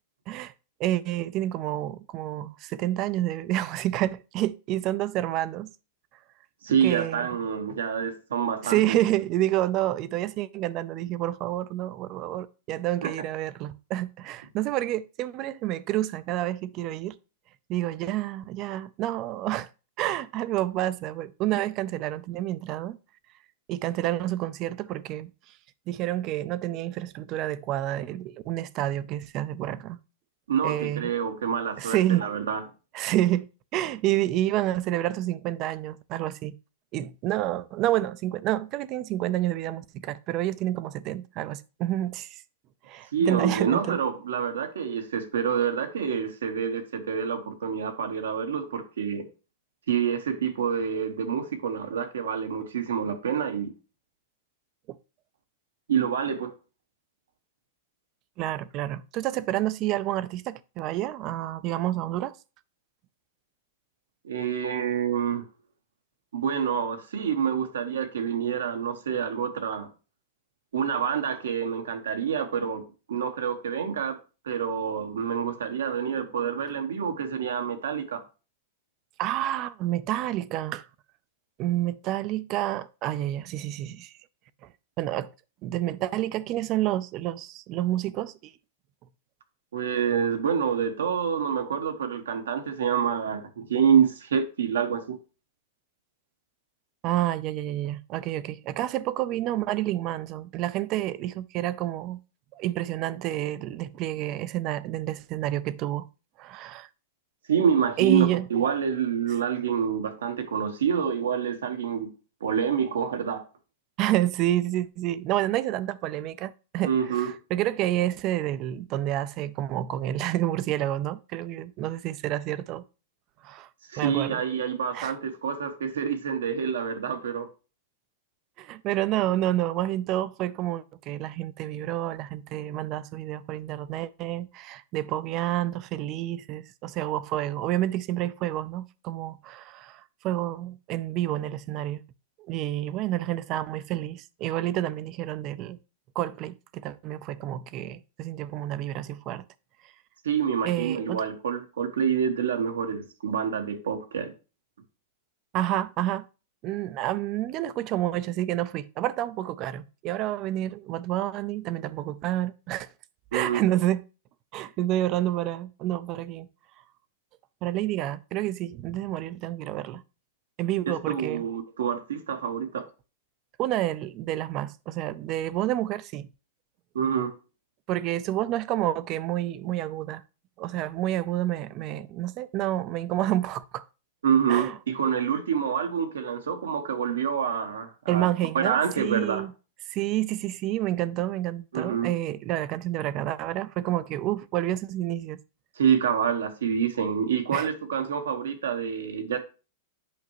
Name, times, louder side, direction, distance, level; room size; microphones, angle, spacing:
voice 1, 0.8-5.7 6.8-7.3 8.6-17.2 17.7-19.7 20.0-23.0 23.7-25.3 25.9-30.0 30.6-31.1 31.8-32.2 32.9-33.5 33.7-36.5 36.9-42.4 42.9-44.0 54.9-55.0 58.4-62.3 79.2-80.9 81.6-84.1 84.6-84.7 85.0-85.3 85.6-88.5 97.0-102.2 102.5-106.1 106.4-106.9 108.0-108.5 114.0-122.8 123.4-123.7 124.0-124.4 124.9-125.1 128.6-142.0 142.4-145.8 146.2-149.4 150.6-151.2 155.5-156.3 156.6-162.9 163.3-164.0 164.5-166.5 167.6-170.0 170.6-171.4 173.6-176.3 177.9-180.2 180.6-183.8 184.5-184.8 188.1-189.5 189.9-195.4 197.5-197.7, right 14 dB, 40° right, 0.5 m, -29 dB
voice 2, 6.6-9.0 13.0-13.1 30.5-32.6 43.1-49.3 49.9-53.7 55.9-56.5 64.2-65.4 66.3-69.9 70.7-74.2 74.4-78.2 89.7-95.2 107.5-112.1 112.4-113.4 116.8-117.3 123.9-127.5 150.2-154.3 163.3-163.6 170.9-172.8 176.9-177.3 184.2-188.3 188.5-189.4 191.7-192.1 195.8-199.4, right 7 dB, 90° right, 1.2 m, -27 dB
8.5 x 5.4 x 3.0 m
hypercardioid pair, 130°, 0 cm